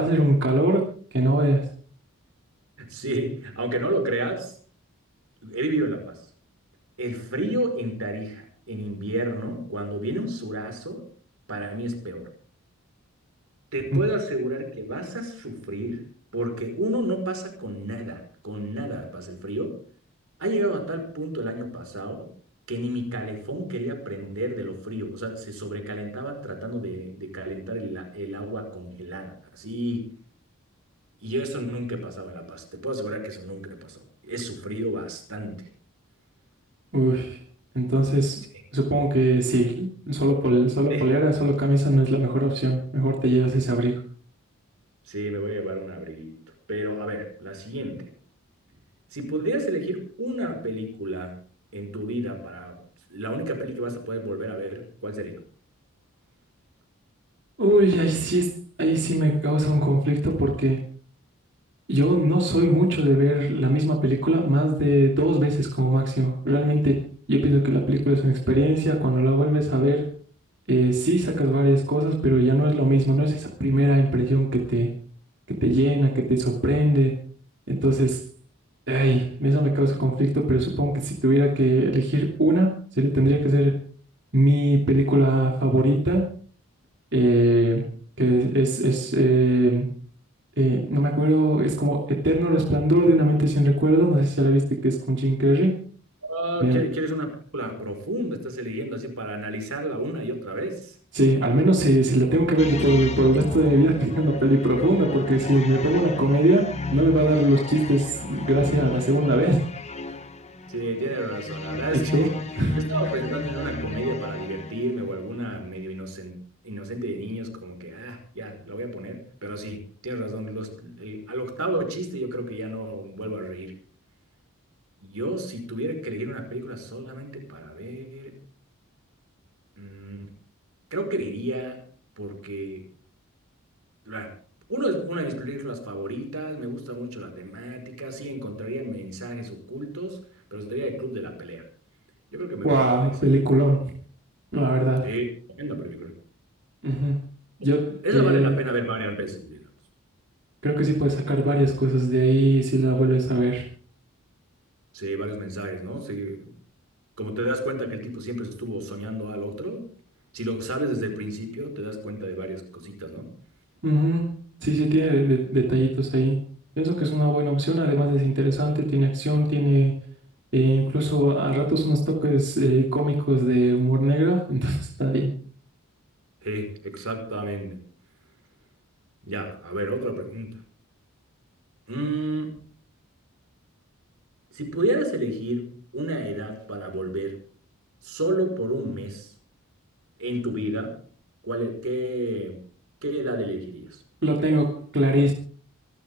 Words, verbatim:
Va a hacer un calor que no veas. Sí, aunque no lo creas, he vivido en La Paz. El frío en Tarija, en invierno, cuando viene un surazo, para mí es peor. Te puedo asegurar que vas a sufrir porque uno no pasa con nada, con nada pasa el frío. Ha llegado a tal punto el año pasado que ni mi calefón quería prender de lo frío, o sea, se sobrecalentaba tratando de, de calentar el, el agua congelada, así. Y eso nunca pasaba en La Paz, te puedo asegurar que eso nunca pasó. He sufrido bastante. Uy, entonces supongo que sí, solo, pol solo Sí, polera, solo camisa no es la mejor opción. Mejor te llevas ese abrigo. sí, me voy a llevar un abriguito. Pero a ver, la siguiente. Si pudieras elegir una película en tu vida para la única película que vas a poder volver a ver, ¿cuál sería? Uy, ahí sí, ahí sí me causa un conflicto porque yo no soy mucho de ver la misma película más de dos veces como máximo. Realmente yo pienso que la película es una experiencia, cuando la vuelves a ver, eh, sí sacas varias cosas, pero ya no es lo mismo, no es esa primera impresión que te, que te llena, que te sorprende. Entonces, ay, eso me causa conflicto, pero supongo que si tuviera que elegir una, sería- tendría que ser mi película favorita, eh, que es, es eh, eh, no me acuerdo, es como Eterno Resplandor de una mente sin recuerdo, no sé si ya la viste, que es con Jim Carrey. Ah, ¿quiere- Bien, ¿quieres una película profunda? Estás eligiendo así para analizarla una y otra vez. sí, al menos si, si la tengo que ver de todo, por el resto de mi vida, que sea una peli profunda, porque si me pongo una comedia, no me va a dar los chistes gracias a la segunda vez. Sí, tienes razón. La verdad es ¿Y tú? que yo estaba pensando en una comedia para divertirme o alguna medio inocente, inocente de niños, como que, ah, ya, lo voy a poner. Pero sí, tienes razón. Los, el- al octavo chiste yo creo que ya no vuelvo a reír. Yo, si tuviera que elegir una película solamente para ver, mm, creo que diría, porque la- uno es una de mis películas favoritas, me gusta mucho la temática, sí encontraría mensajes ocultos, pero sería el Club de la Pelea. Yo creo que me voy con ¡Wow! esa. Peliculón, la verdad. Sí, tremenda película. Ujú. Yo Esa vale la eh, pena ver varias veces, digamos. creo que sí puedes sacar varias cosas de ahí si la vuelves a ver. Sí, varios mensajes, ¿no? Sí, como te das cuenta que el tipo siempre estuvo soñando al otro, si lo sabes desde el principio, te das cuenta de varias cositas, ¿no? Ujú. Sí, sí, tiene de- de- detallitos ahí. Pienso que es una buena opción, además es interesante, tiene acción, tiene eh, incluso a ratos unos toques eh, cómicos de humor negro, entonces está bien. Sí, exactamente. Ya, a ver, otra pregunta. Mm, si pudieras elegir una edad para volver solo por un mes en tu vida, ¿cuál, qué, qué edad elegirías? Lo tengo clarísimo.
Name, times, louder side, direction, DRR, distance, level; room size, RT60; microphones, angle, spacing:
voice 1, 0.0-1.7 13.9-14.0 36.9-37.4 37.7-38.5 38.7-43.9 57.6-60.8 61.9-70.1 70.7-74.9 75.5-77.2 77.7-78.2 78.9-83.8 84.3-86.3 87.1-89.9 90.6-95.8 96.6-96.8 101.1-109.6 111.9-112.8 142.6-143.9 144.5-145.1 146.8-147.2 147.6-148.6 150.6-153.7 163.8-164.3 164.6-166.4 166.8-170.0 170.5-175.3 194.2-195.3, right 1 dB, 55° right, 0 dB, 2.9 m, -21 dB
voice 2, 2.8-4.5 5.4-6.2 7.0-11.1 11.5-12.3 13.7-16.1 16.3-19.8 20.4-22.3 22.7-30.1 31.2-35.7 40.9-41.1 45.1-46.4 46.7-48.1 49.1-51.4 51.7-52.8 53.1-55.4 96.2-97.3 97.5-101.0 110.7-112.3 112.7-123.7 125.0-128.4 129.8-130.3 130.9-131.8 132.2-132.8 134.1-134.3 134.7-140.3 140.5-141.6 142.3-143.1 145.0-145.3 145.6-146.1 148.0-149.6 154.9-156.5 157.2-159.9 160.3-163.3 176.4-177.8 179.2-180.5 181.9-182.6 184.5-187.4 188.0-189.3 190.2-191.0 191.4-192.6 193.0-194.0, right 1 dB, 80° right, 5 dB, 5.3 m, -30 dB
sound 1, 102.6-115.1, left 2 dB, 30° left, 1.1 m, -33 dB
27.0 x 13.0 x 3.7 m, 0.43 s
head